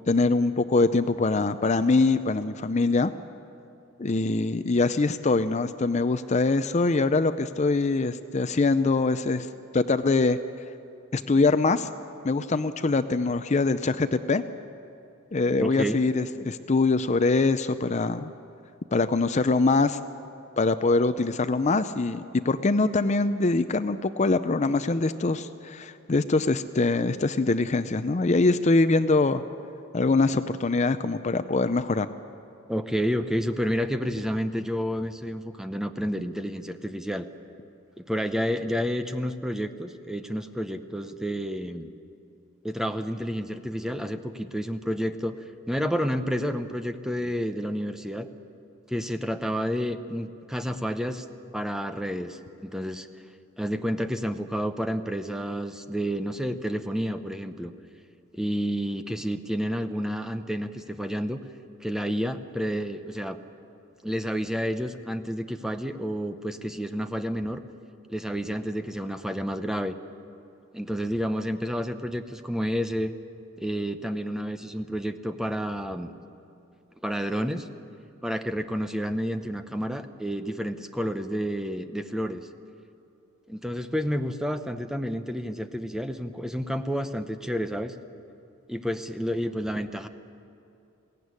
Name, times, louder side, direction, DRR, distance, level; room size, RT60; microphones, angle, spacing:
voice 1, 0.1-3.1 4.0-9.5 9.7-10.4 11.1-11.9 12.2-14.4 15.3-18.3 18.9-20.0 20.6-29.4 29.9-32.1, left 3 dB, 35° left, 11 dB, 0.5 m, -23 dB
voice 2, 15.6-16.0 32.7-37.3 38.0-41.9 42.6-45.3 45.7-48.3 48.9-51.2 51.5-53.1 53.6-57.7 58.3-61.4 61.8-63.4 64.0-67.6 68.1-69.9 70.7-73.1 73.6-76.1 77.0-77.7 78.2-82.4 83.5-87.9 88.7-90.1, equal, 5° right, 8 dB, 0.7 m, -30 dB
22.0 x 17.0 x 9.6 m, 2.6 s
head